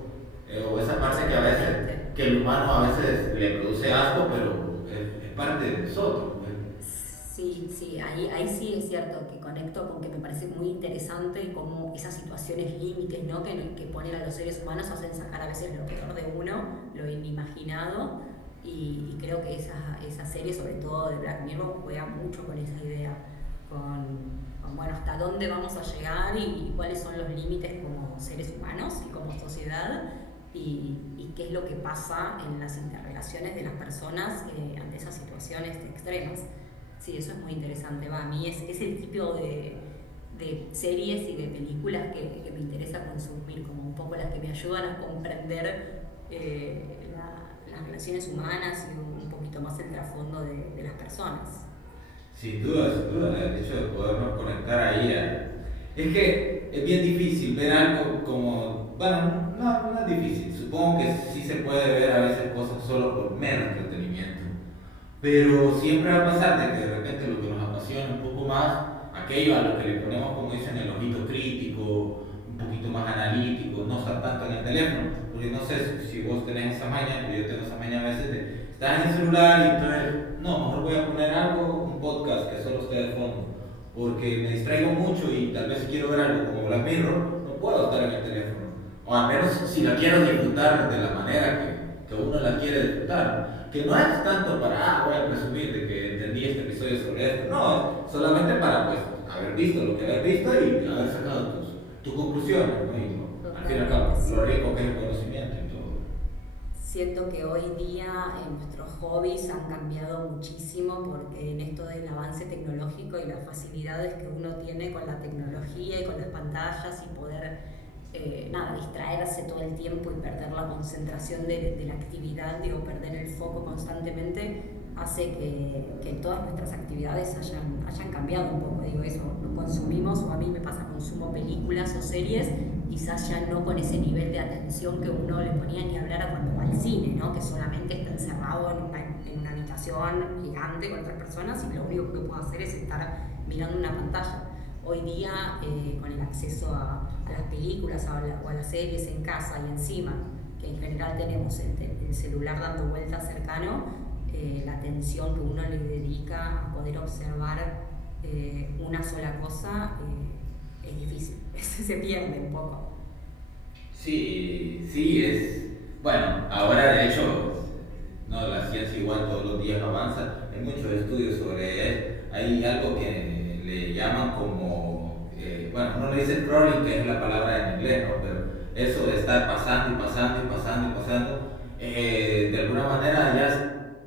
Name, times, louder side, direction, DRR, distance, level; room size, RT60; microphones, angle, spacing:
voice 1, 0.4-1.7 2.2-6.5 7.1-7.2 46.3-46.4 46.9-47.7 51.0-51.1 51.8-64.5 64.8-68.8 69.1-83.5 83.9-88.7 89.0-106.1 118.0-118.1 124.9-125.0 125.8-126.2 126.8-127.0 127.7-128.4 128.6-130.3 130.8-134.3 135.0-136.1 136.4-136.9 137.7-138.5 144.8-144.9 146.2-146.3 146.6-146.7 150.6-150.9 154.3-154.4 163.9-165.7 166.0-183.5, right 1 dB, 25° right, -7 dB, 0.7 m, -26 dB
voice 2, 1.1-2.0 6.8-18.1 18.6-23.2 23.7-24.4 24.6-30.2 30.5-36.4 37.0-39.8 40.3-45.9 46.3-51.5 89.6-90.4 103.4-104.5 106.9-117.8 118.1-124.7 125.0-150.3 150.6-154.0 154.3-157.7 158.2-160.6 160.8-162.8, left 2 dB, 70° left, 4 dB, 0.4 m, -33 dB
3.1 x 2.6 x 3.1 m, 1.3 s
head